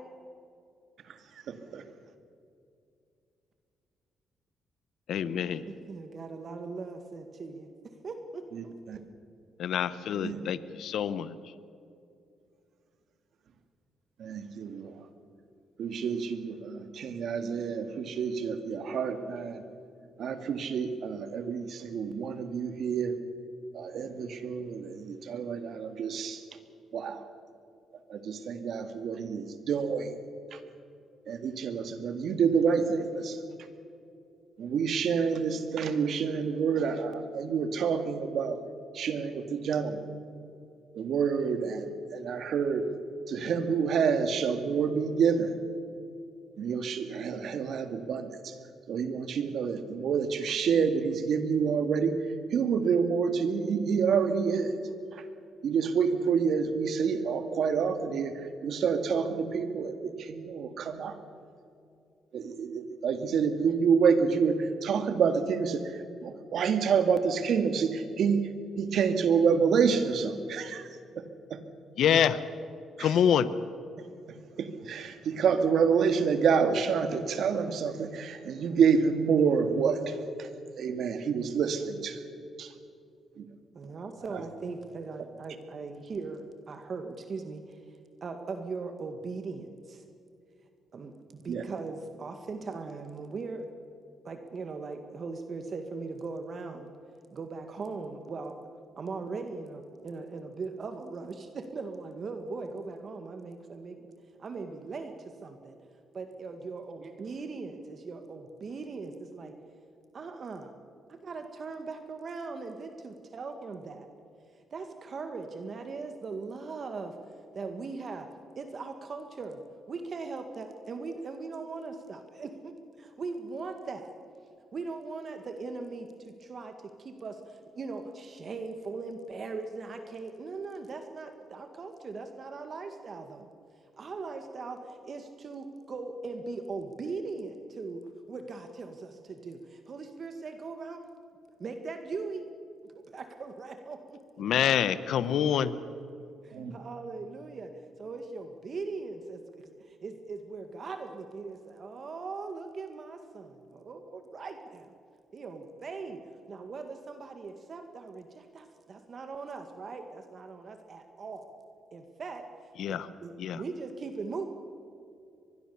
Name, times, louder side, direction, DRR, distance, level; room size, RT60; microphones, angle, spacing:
voice 1, 1.5-1.9 8.5-9.0 10.2-10.4 14.2-15.1 15.8-19.6 20.2-23.2 23.7-26.4 26.9-27.2 28.1-30.2 30.5-30.6 31.3-33.4 34.6-38.6 38.9-40.1 40.9-42.9 43.3-45.6 46.6-48.6 48.9-55.3 55.6-61.2 62.3-68.5 68.8-71.2 71.5-71.6 73.0-73.1 74.0-80.5 80.8-82.2 82.6-82.7 83.4-83.5 84.3-84.4 91.5-91.6 146.5-146.7, right 6 dB, 65° right, 8 dB, 2.2 m, -28 dB
voice 2, 5.1-5.6 9.6-11.5 72.0-72.4 73.0-73.5 144.4-145.7 162.8-163.1 163.4-163.6, left 9 dB, 70° left, 15 dB, 1.0 m, -26 dB
voice 3, 5.6-9.0 10.1-10.6 83.7-87.8 88.2-90.0 90.9-93.7 94.2-96.9 97.3-98.6 99.0-104.1 104.4-105.8 106.1-109.6 110.1-110.7 111.1-114.1 114.7-117.2 117.5-118.3 118.6-119.6 119.9-124.1 124.7-133.5 134.0-141.0 141.6-142.4 143.1-144.5 145.6-145.7 146.2-147.7 148.0-154.9 155.3-161.5 161.9-162.5 162.8-164.4, right 4 dB, 45° right, 7 dB, 1.9 m, -40 dB
24.0 x 21.0 x 7.0 m, 2.5 s
cardioid pair, 90°, 0 cm